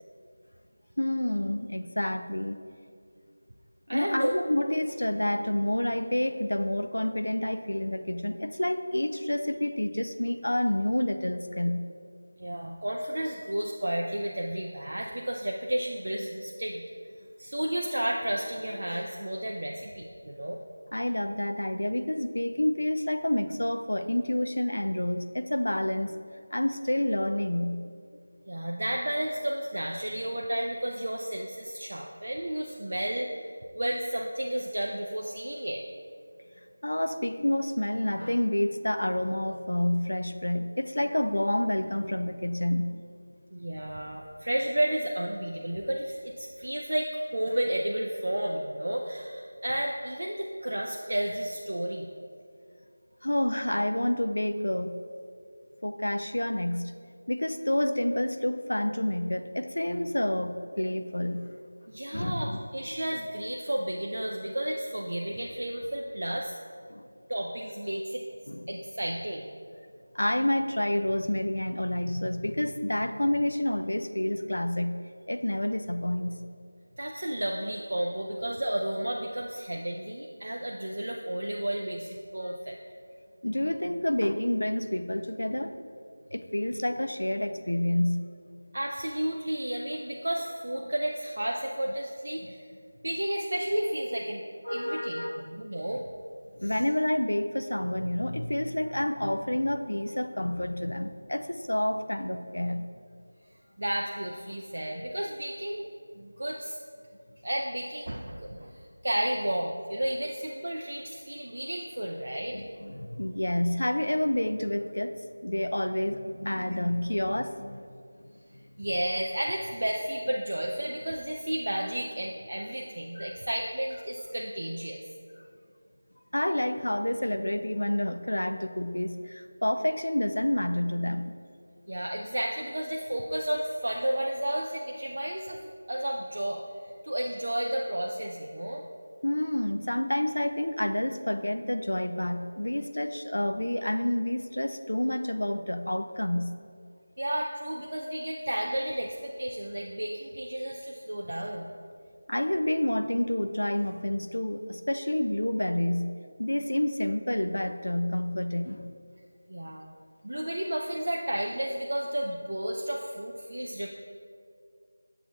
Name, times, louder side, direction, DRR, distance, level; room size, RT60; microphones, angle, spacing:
voice 1, 1.0-2.6 3.9-11.8 20.9-26.1 26.5-27.8 36.8-42.9 53.2-55.1 55.8-56.9 57.3-61.4 62.1-62.6 66.9-67.1 68.5-68.6 70.1-75.0 75.3-76.5 83.4-85.8 86.3-88.2 92.4-92.5 94.7-95.4 96.6-102.9 112.5-115.2 115.4-118.0 123.2-123.3 126.3-131.4 139.2-146.5 152.3-156.1 156.4-158.9, left 1 dB, 65° left, 8 dB, 0.3 m, -29 dB
voice 2, 3.9-4.3 12.4-16.8 17.4-20.6 28.5-33.4 33.7-35.8 43.5-52.1 61.9-66.6 67.3-68.2 68.7-69.4 77.0-82.7 88.7-92.6 93.0-94.4 94.7-96.0 96.6-96.7 103.8-105.9 106.2-106.8 107.4-112.6 118.8-125.0 131.9-135.6 135.9-138.8 147.2-151.7 159.5-159.9 160.2-163.9, right 1 dB, 55° right, -1 dB, 0.4 m, -32 dB
6.9 x 6.7 x 2.5 m, 2.3 s
figure-of-eight pair, 170°, 0 cm